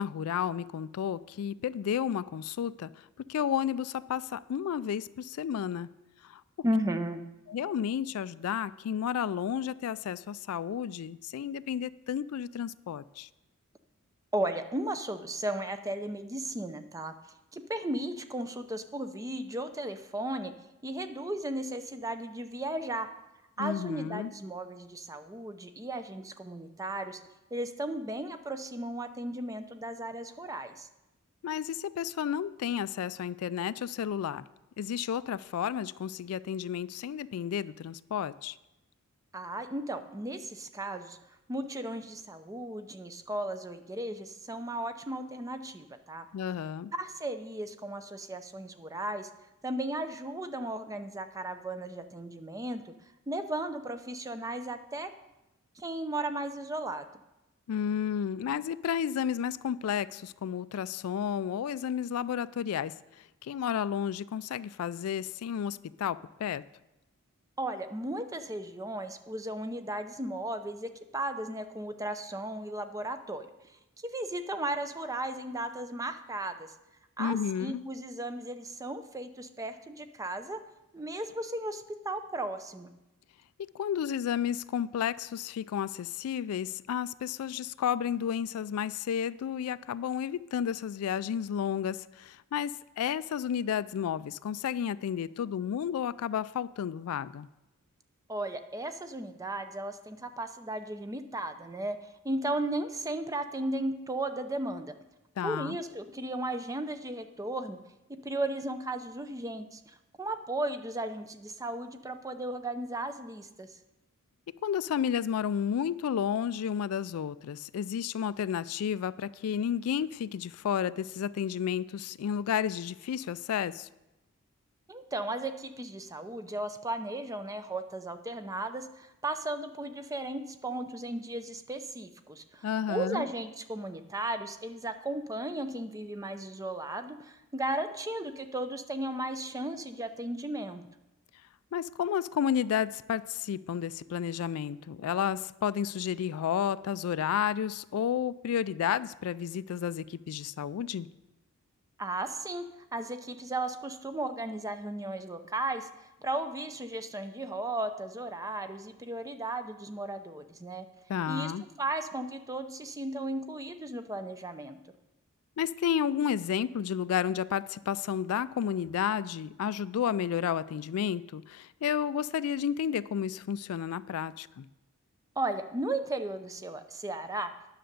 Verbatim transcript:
rural me contou que perdeu uma consulta porque o ônibus só passa uma vez por semana. O que Uhum. realmente ajudar quem mora longe a ter acesso à saúde sem depender tanto de transporte? Olha, uma solução é a telemedicina, tá? Que permite consultas por vídeo ou telefone e reduz a necessidade de viajar. As unidades Uhum. móveis de saúde e agentes comunitários, eles também aproximam o atendimento das áreas rurais. Mas e se a pessoa não tem acesso à internet ou celular? Existe outra forma de conseguir atendimento sem depender do transporte? Ah, então, nesses casos, mutirões de saúde em escolas ou igrejas são uma ótima alternativa, tá? Aham. Parcerias com associações rurais também ajudam a organizar caravanas de atendimento, levando profissionais até quem mora mais isolado. Hum, mas e para exames mais complexos, como ultrassom ou exames laboratoriais? Quem mora longe consegue fazer sem um hospital por perto? Olha, muitas regiões usam unidades móveis equipadas, né, com ultrassom e laboratório, que visitam áreas rurais em datas marcadas. Assim, Uhum. os exames eles são feitos perto de casa, mesmo sem hospital próximo. E quando os exames complexos ficam acessíveis, as pessoas descobrem doenças mais cedo e acabam evitando essas viagens longas. Mas essas unidades móveis conseguem atender todo mundo ou acaba faltando vaga? Olha, essas unidades, elas têm capacidade limitada, né? Então, nem sempre atendem toda a demanda. Por Tá. isso, criam agendas de retorno e priorizam casos urgentes, com apoio dos agentes de saúde para poder organizar as listas. E quando as famílias moram muito longe uma das outras, existe uma alternativa para que ninguém fique de fora desses atendimentos em lugares de difícil acesso? Então, as equipes de saúde, elas planejam, né, rotas alternadas, passando por diferentes pontos em dias específicos. Os Aham. agentes comunitários, eles acompanham quem vive mais isolado, garantindo que todos tenham mais chance de atendimento. Mas como as comunidades participam desse planejamento? Elas podem sugerir rotas, horários ou prioridades para visitas das equipes de saúde? Ah, sim. As equipes elas costumam organizar reuniões locais para ouvir sugestões de rotas, horários e prioridade dos moradores, né? E Tá. isso faz com que todos se sintam incluídos no planejamento. Mas tem algum exemplo de lugar onde a participação da comunidade ajudou a melhorar o atendimento? Eu gostaria de entender como isso funciona na prática. Olha, no interior do seu Ceará,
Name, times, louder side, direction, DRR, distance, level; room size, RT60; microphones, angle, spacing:
voice 1, 0.0-2.9 3.2-5.9 6.2-6.4 7.5-13.3 23.6-24.3 31.4-34.4 34.8-38.6 46.3-46.9 57.7-62.9 63.4-66.6 77.2-77.8 83.7-97.5 105.4-105.8 114.6-123.9 132.6-133.3 141.7-151.1 161.1-161.6 165.6-174.7, left 8 dB, 80° left, 17 dB, 0.3 m, -32 dB
voice 2, 6.6-7.2 14.3-17.1 17.5-20.5 20.8-23.1 23.6-27.2 27.5-30.9 39.3-41.2 41.5-46.2 46.9-49.3 49.6-52.9 53.3-55.1 55.8-57.1 67.6-73.5 74.0-76.7 77.2-80.6 80.9-82.9 98.3-102.0 102.2-104.9 105.4-107.8 108.2-113.7 124.9-140.8 152.0-152.6 152.9-155.9 156.2-160.9 161.3-161.5 161.8-164.8 175.4-177.5, right 1 dB, 15° right, 9 dB, 0.5 m, -35 dB
10.0 x 6.6 x 6.6 m, 0.98 s
head